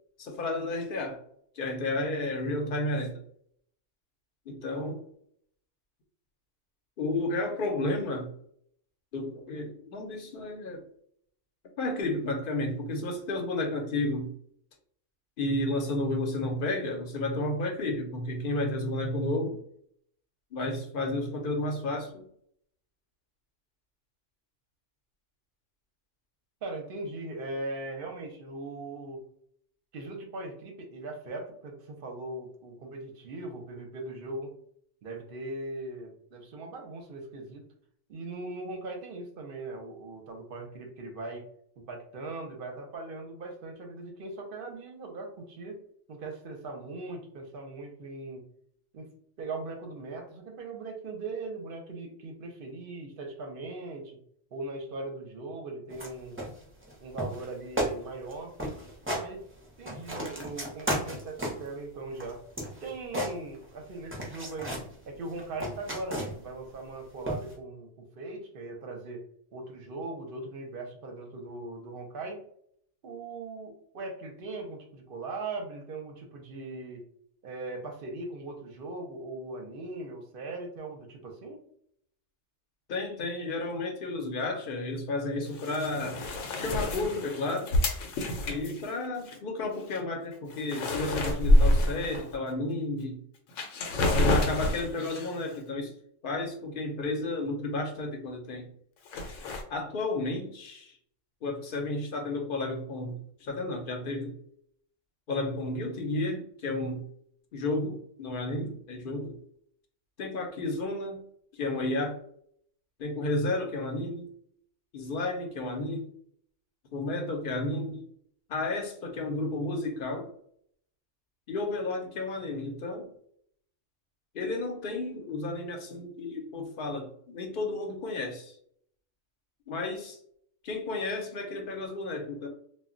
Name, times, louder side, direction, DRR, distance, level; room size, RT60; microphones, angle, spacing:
voice 1, 0.2-1.2 1.6-3.2 4.5-5.0 7.0-8.3 9.1-10.8 11.8-14.3 15.4-19.6 20.5-22.3 82.9-86.2 86.5-87.7 88.5-93.2 94.0-95.9 96.2-98.7 99.7-100.9 101.4-104.4 105.3-107.0 107.5-109.4 110.2-111.2 111.5-112.2 113.0-114.3 114.9-116.1 116.9-118.0 118.5-120.3 121.5-123.1 124.3-128.5 129.7-130.2 130.6-132.5, left 2 dB, 55° left, 2 dB, 0.7 m, -32 dB
voice 2, 26.6-29.2 29.9-34.5 35.0-37.6 38.1-41.5 41.8-45.8 46.1-48.4 48.9-49.0 49.4-54.2 54.5-56.4 57.0-58.5 59.1-59.4 59.8-62.4 62.8-64.8 65.1-69.2 69.5-72.4 73.0-77.0 77.4-81.6, right 2 dB, 55° right, 3 dB, 0.7 m, -39 dB
sound 1, 55.9-56.1 56.4-56.9 57.2-57.5 57.8-57.9 58.2-58.3 58.6-59.3 59.6-61.7 62.1-63.8 64.1-64.9 65.3-66.5 67.3-67.5, equal, 15° right, 0.4 m, -34 dB
sound 2, 85.5-89.4 89.8-90.0 90.3-92.5 93.0-93.1 93.5-95.4 99.1-99.6, left 1 dB, 85° left, 1.0 m, -27 dB
2.2 x 2.2 x 3.7 m, 0.67 s
omnidirectional pair, 1.3 m